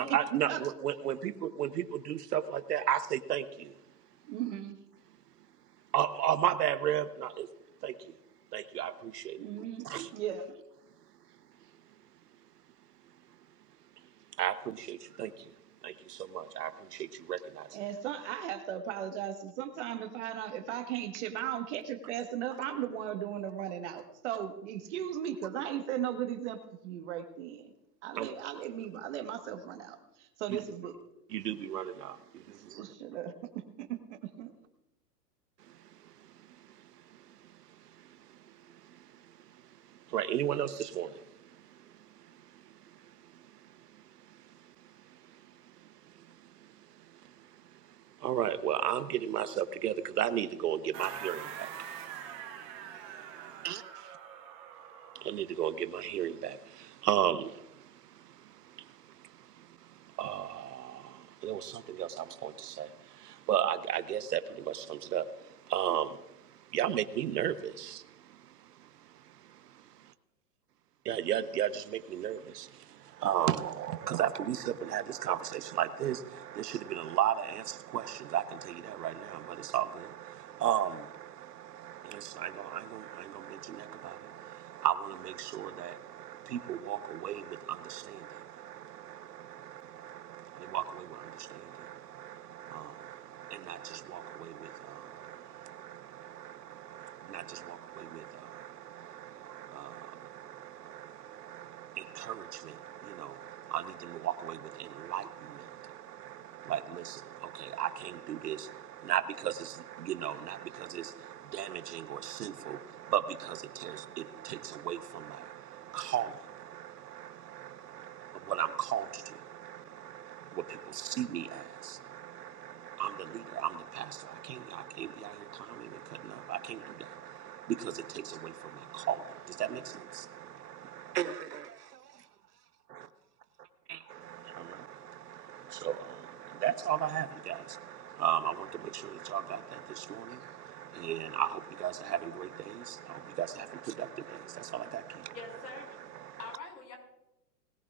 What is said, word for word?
I, no, when, when people when people do stuff like that, I say thank you. Mm-hmm. Oh, oh, my bad, Rev. No, thank you, thank you. I appreciate it. Mm-hmm. Yeah, I appreciate you. Thank you, thank you so much. I appreciate you recognizing. And some, I have to apologize. Sometimes if I don't, if I can't, if I don't catch it fast enough, I'm the one doing the running out. So excuse me, because I ain't said no good example for you right then. I let, I let me, I let myself run out. So this is good. You do be running out. This is shut up. Right. Anyone else this morning? All right. Well, I'm getting myself together because I need to go and get my hearing back. I need to go and get my hearing back. Um. Uh, there was something else I was going to say, but I, I guess that pretty much sums it up. Um, y'all make me nervous. Yeah, y'all, y'all just make me nervous. Because um, after we sit up and have this conversation like this, there should have been a lot of answered questions. I can tell you that right now, but it's all good. Um, it's, I ain't gonna, I ain't gonna, I ain't gonna bend your neck about it. I want to make sure that people walk away with understanding. They walk away with understanding, um, and not just walk away with, um, not just walk away with uh, uh, encouragement. You know, I need them to walk away with enlightenment. Like, listen, okay, I can't do this, not because it's, you know, not because it's damaging or sinful, but because it tears, it takes away from my calling of what I'm called to do. What people see me as. I'm the leader. I'm the pastor. I can't. I can't be out here clowning and cutting up. I can't do that because it takes away from my calling. Does that make sense? All right. So um, that's all I have, you guys. Um, I want to make sure that y'all got that this morning, and I hope you guys are having great days. I hope you guys are having productive days. That's all I got, Keith. Yes, sir.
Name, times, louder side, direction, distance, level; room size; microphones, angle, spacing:
voice 1, 0.0-3.7 5.9-7.5 7.8-7.9 8.5-9.4 9.8-10.1 14.4-15.5 15.8-17.8 28.2-28.3 30.5-30.6 31.3-32.2 40.1-41.2 48.2-51.9 52.7-53.1 53.6-53.8 55.2-57.6 59.6-59.7 60.2-65.3 65.7-66.2 66.7-68.0 71.0-131.9 133.9-145.3 146.2-146.4, right 11 dB, 70° right, 1.0 m, -35 dB
voice 2, 4.3-4.8 9.4-10.5 17.7-27.7 28.0-31.0 32.8-33.3 33.8-34.5, right 10 dB, 45° right, 1.5 m, -37 dB
sound 1, 50.9-55.3, right 9 dB, 15° right, 0.5 m, -44 dB
voice 3, 145.3-146.0 146.4-147.0, left 3 dB, 85° left, 6.1 m, -44 dB
20.0 x 15.0 x 2.5 m
hypercardioid pair, 145°, 49 cm